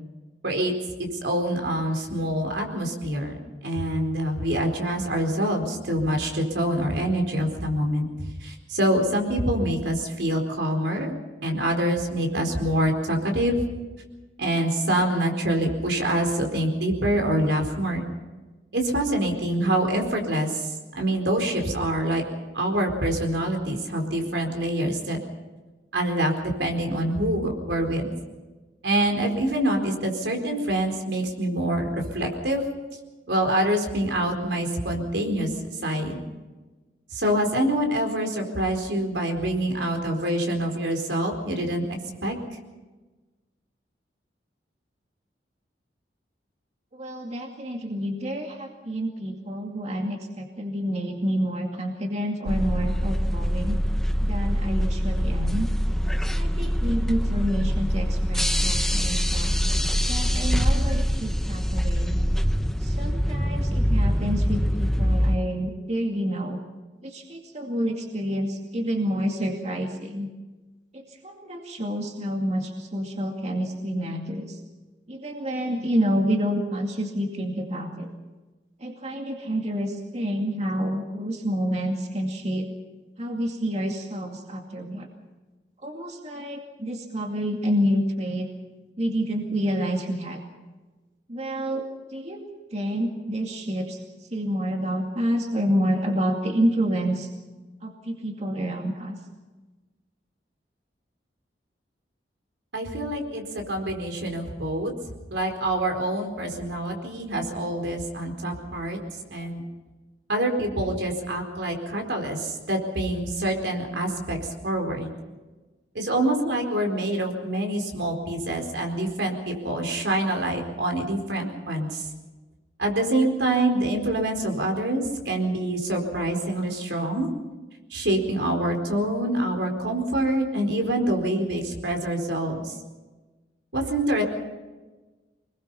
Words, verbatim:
creates its own um, small atmosphere, and uh, we adjust ourselves to match the tone or energy of the moment. So some people make us feel calmer, and others make us more talkative, and some naturally push us to think deeper or laugh more. It's fascinating how effortless, I mean, those shifts are. Like our personalities have different layers that unlock depending on who we're with. And I've even noticed that certain friends makes me more reflective, while others bring out my spontaneous side. So has anyone ever surprised you by bringing out a version of yourself you didn't expect? Well, definitely. There have been people who unexpectedly made me more confident or more outgoing than I usually am. I think we need permission to express confidence that I normally keep tucked away. Sometimes it happens with people I barely know, which makes the whole experience even more surprising. It kind of shows how much social chemistry matters, even when, you know, we don't consciously think about it. I find it interesting how those moments can shape how we see ourselves afterward. Almost like discovering a new trait we didn't realize we had. Well, do you think these shifts say more about us or more about the influence of the people around us? I feel like it's a combination of both. Like our own personality has all these untapped parts, and other people just act like catalysts that bring certain aspects forward. It's almost like we're made of many small pieces, and different people shine a light on different points. At the same time, the influence of others can be surprisingly strong, shaping our tone, our comfort, and even the way we express ourselves. What's inter-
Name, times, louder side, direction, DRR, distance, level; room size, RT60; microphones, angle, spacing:
voice 1, 1.0-11.1 11.4-13.6 14.4-18.0 18.7-22.2 22.5-25.2 25.9-28.1 28.8-32.6 33.3-35.5 35.8-36.2 37.1-42.4 102.7-104.9 105.3-109.0 109.3-109.6 110.3-114.4 114.6-115.1 115.9-122.1 122.8-127.3 127.9-132.8 133.7-134.2, right 1 dB, 85° right, 3 dB, 4.5 m, -26 dB
voice 2, 46.9-53.8 54.2-55.7 56.3-59.5 60.1-62.2 62.8-66.6 67.0-70.3 70.9-74.6 75.1-78.1 78.8-82.7 83.2-85.1 85.8-88.5 89.0-90.4 91.3-91.9 92.1-92.4 92.7-94.0 94.3-97.3 97.8-99.2, equal, 40° right, 2 dB, 2.3 m, -28 dB
sound 1, 52.5-65.4, equal, ahead, 0.8 m, -24 dB
25.5 x 21.0 x 5.7 m, 1.2 s
head